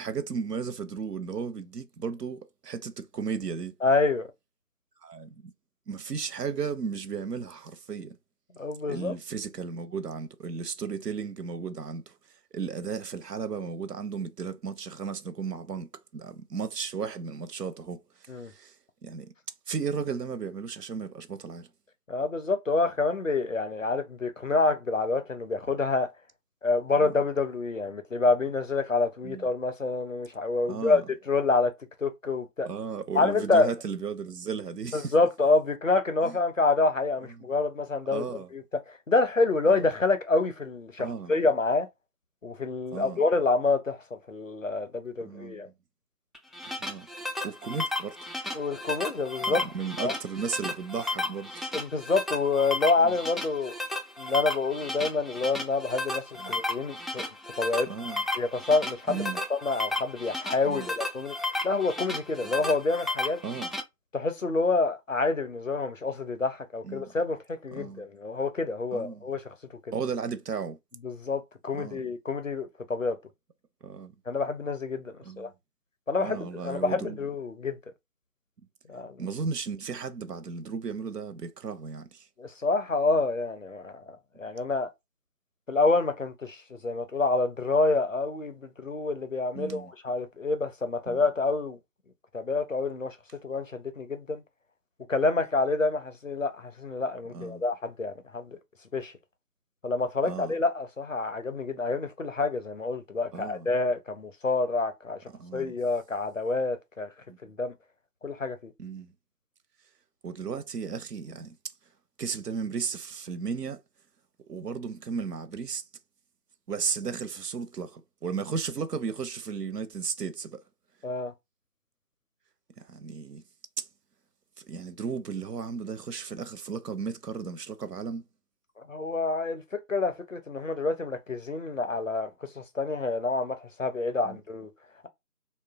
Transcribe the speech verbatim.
الحاجات المميزة في درو إن هو بيدّيك برضه حتّة الكوميديا دي، ايوه. ما فيش حاجة مش بيعملها حرفيًا. اه بالظبط. الphysical موجود عنده، الstory telling موجود عنده، الأداء في الحلبة موجود عنده، مدّي لك ماتش خمس نجوم مع بنك، ده ماتش واحد من الماتشات أهو. مم. يعني في إيه الراجل ده ما بيعملوش عشان ما يبقاش بطل عالم؟ اه بالظبط، هو كمان بي يعني عارف بيقنعك بالعداوات انه بياخدها آه، بره إمم. الدبليو دبليو اي، يعني بتلاقيه بقى بينزلك على إمم. تويتر مثلا ومش ع- وبيقعد آه، يترول على التيك توك وبتاع. آه، عارف انت، والفيديوهات اللي بيقعد ينزّلها دي. بالظبط اه بيقنعك ان هو فعلا في عداوه حقيقه، مش إمم. مجرد مثلا دبليو آه، دبليو بتاع. ده الحلو اللي هو إمم. يدخلك قوي في آه، الشخصيه معاه وفي آه، الادوار اللي عماله تحصل في ال دبليو دبليو اي آه، يعني. آه، والكوميديا برضه والكوميديا بالظبط. من اه أكتر الناس اللي بتضحّك برضه. بالظبط، واللي هو عارف برضه اللي انا بقوله دايما، اللي هو ان انا بحب الناس الكوميديين في في طبيعتهم. آه، بيتصنع، مش حد إمم، بيتصنع او حد بيحاول إمم، يبقى كوميدي، لا هو كوميدي كده، اللي هو هو بيعمل حاجات آه، تحسه اللي هو عادي بالنسبه له، هو مش قاصد يضحك او كده، إمم، بس هي مضحكه آه، جدا. هو هو كده، هو آه، هو شخصيته كده. هو ده العادي بتاعه. بالظبط، آه، كوميدي كوميدي في طبيعته. آه، انا بحب الناس دي جدا آه، الصراحه. فانا وأنا بحب انا والله بحب ودرو درو جدا ما يعني. أظنش إن في حد بعد اللي درو بيعمله ده بيكرهه يعني. الصراحه اه يعني يعني انا في الاول ما كنتش زي ما تقول على درايه قوي بدرو اللي بيعمله إمم، ومش عارف ايه، بس لما إمم، تابعت قوي وتابعته قوي ان هو شخصيته كمان شدتني جدا. وكلامك عليه دايما حسسني، لا حسسني لا ممكن يبقى آه، ده حد يعني حد سبيشال. فلما اتفرجت عليه، آه، لا الصراحة عجبني جدا، عجبني في كل حاجة زي ما قلت بقى، آه، كأداء كمصارع آه، كشخصية كعداوات كخفة دم، كل حاجة فيه. إمم. ودلوقتي يا أخي يعني كسب دايما بريست في المنيا، وبرضه مكمل مع بريست، بس داخل في صورة لقب، ولما يخش في لقب يخش في اليونايتد ستيتس بقى. اه يعني يعني دروب اللي هو عامله ده يخش في الآخر في لقب ميد كارد، ده مش لقب عالم. هو الفكرة فكرة ان هما دلوقتي مركزين على قصص تانية، هي نوعا ما تحسها بعيدة عن درو.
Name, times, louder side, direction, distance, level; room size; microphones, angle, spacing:
voice 1, 0.0-3.8 5.0-5.5 5.9-8.2 8.9-12.2 12.5-18.0 18.4-18.7 19.0-19.3 19.7-21.7 27.0-27.1 29.2-29.5 30.7-31.0 32.6-35.1 36.2-36.4 38.1-38.5 39.7-39.9 41.0-41.3 42.9-43.2 45.2-45.7 46.8-47.1 47.4-48.2 49.5-51.7 53.0-53.1 56.4-56.5 57.9-58.2 59.1-59.4 60.6-60.9 62.4-62.5 63.4-63.7 66.8-67.1 67.7-68.1 68.9-69.2 69.9-70.8 71.7-72.0 73.8-74.1 75.2-75.5 76.2-77.3 79.2-82.3 89.5-89.9 91.1-91.2 97.3-97.6 100.2-100.5 103.3-103.7 105.3-105.7 107.3-107.4 108.8-109.1 110.2-111.6 112.2-113.8 114.5-115.9 116.7-120.6 122.8-123.4 123.8-123.9 124.6-128.2 134.2-134.4, right 6 dB, 90° right, 0.7 m, -35 dB
voice 2, 3.8-4.3 8.6-9.1 18.3-18.5 22.1-26.1 26.6-31.7 32.0-32.7 33.2-33.7 34.9-41.9 42.4-45.7 48.5-49.6 50.0-50.1 51.7-53.7 54.2-57.3 57.6-57.9 58.4-59.2 59.5-61.3 61.6-63.4 64.1-69.4 71.0-73.2 74.3-75.5 76.1-77.8 78.9-79.2 82.4-84.9 85.7-91.8 92.3-93.2 93.4-94.4 95.1-98.6 98.9-99.1 99.8-105.2 105.5-107.1 107.4-107.7 108.2-108.6 121.0-121.3 128.9-134.7, left 3 dB, 55° left, 0.5 m, -27 dB
sound 1, 46.3-63.8, left 2 dB, ahead, 0.3 m, -33 dB
2.7 x 2.2 x 2.3 m
figure-of-eight pair, 175°, 47 cm